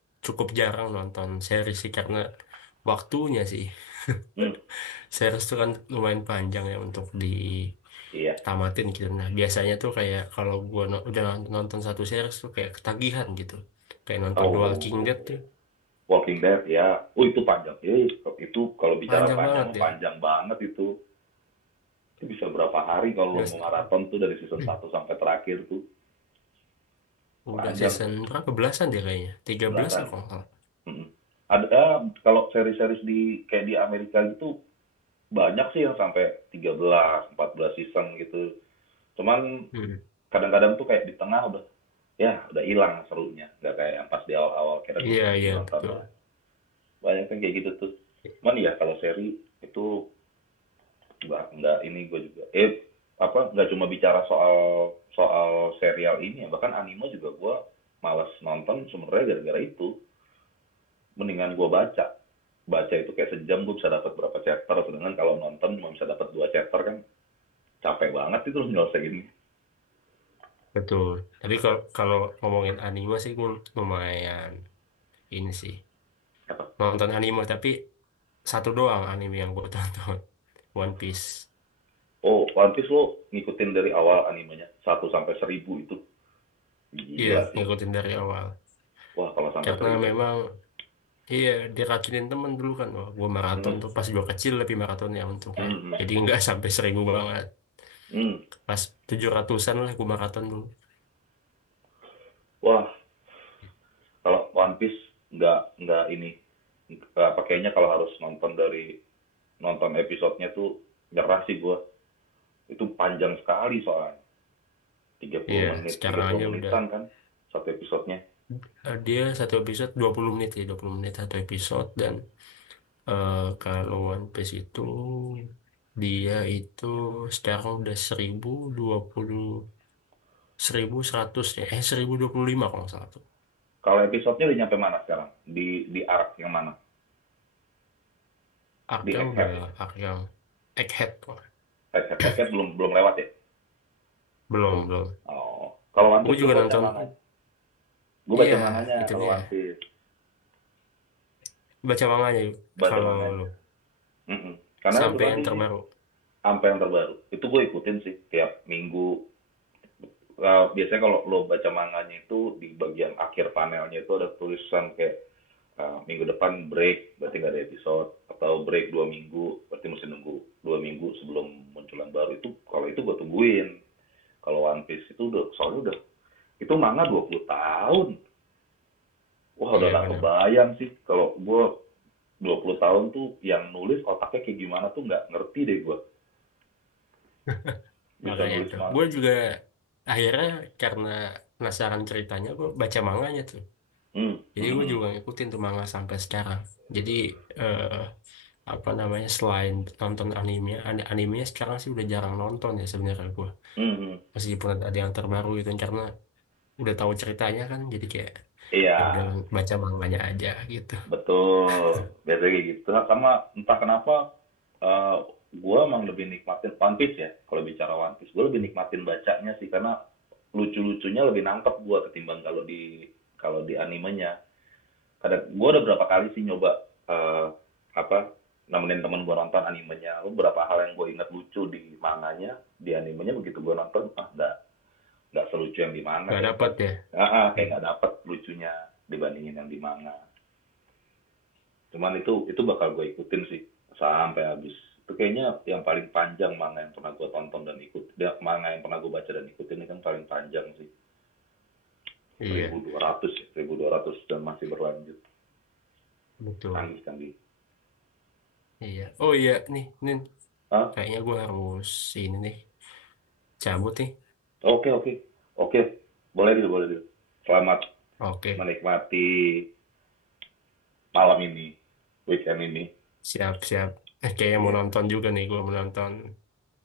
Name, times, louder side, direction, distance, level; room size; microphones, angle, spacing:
voice 1, 0.2-13.6 14.1-15.4 19.1-19.9 23.3-23.5 24.6-24.7 27.5-30.4 39.7-40.0 45.0-46.0 70.7-74.6 75.3-75.8 76.8-77.8 78.5-80.2 80.8-81.4 87.2-88.5 89.0-89.1 89.6-90.5 91.3-97.5 97.8-98.0 98.7-100.7 115.5-116.8 118.5-122.6 123.1-125.5 126.0-129.7 130.6-133.1 138.9-140.3 140.8-141.4 142.2-142.4 144.5-145.1 146.2-147.1 148.4-148.8 149.1-149.5 151.8-152.6 152.9-153.5 154.9-155.8 179.7-180.2 187.5-187.7 188.2-189.6 190.1-193.6 194.6-196.6 196.9-203.8 204.4-206.1 206.8-208.3 208.6-211.1 211.7-211.8 236.3-237.0 237.6-237.7 252.4-253.0 256.4-256.9 258.8-260.3 261.0-262.6 262.8-263.1 263.6-264.1 268.2-268.6 273.2-273.9 274.2-276.3, left 7 dB, 85° left, 0.4 m, -27 dB
voice 2, 14.4-15.1 16.1-20.9 22.2-25.8 27.5-28.0 29.7-30.0 30.9-31.1 31.5-34.5 35.3-38.5 39.2-39.7 40.3-41.6 42.2-45.2 47.0-47.9 48.4-49.3 49.7-50.0 51.2-52.8 53.2-54.9 55.2-57.6 58.0-59.9 61.2-62.1 62.7-67.0 67.8-69.3 76.5-76.7 82.2-86.0 86.9-87.5 89.2-90.0 93.6-93.8 95.6-96.0 98.1-98.4 102.0-102.1 102.6-103.0 103.3-103.5 104.2-105.0 105.3-106.3 107.2-108.9 109.6-110.7 111.1-111.8 112.8-114.1 115.2-117.0 117.5-118.2 133.8-136.7 139.0-139.5 141.9-143.3 145.3-147.0 148.3-149.7 152.8-153.3 154.3-154.6 154.8-155.6 156.4-157.1 157.4-159.2 160.4-165.2 165.8-168.1 168.4-169.5 169.8-170.4 170.6-173.8 174.5-176.0 176.6-178.2 179.6-181.7 182.4-186.0 188.2-189.0 194.1-195.0 203.8-204.2 208.7-209.3 211.1-214.3 214.8-215.2 215.5-220.0 220.5-223.0 223.4-224.4 225.2-226.8 227.1-227.5 227.9-228.3 228.7-234.6 235.3-236.3 236.6-236.7 237.1-240.2 241.9-243.6 244.0-244.7 245.2-247.9 248.2-250.7 252.5-255.0 256.7-257.3 260.7-261.0 264.6-265.2 265.6-265.9 266.3-267.0 267.5-267.9 268.5-269.6 271.1-271.7 272.3-272.9 274.6-274.8, right 3 dB, 30° right, 0.4 m, -25 dB
2.8 x 2.1 x 2.5 m
head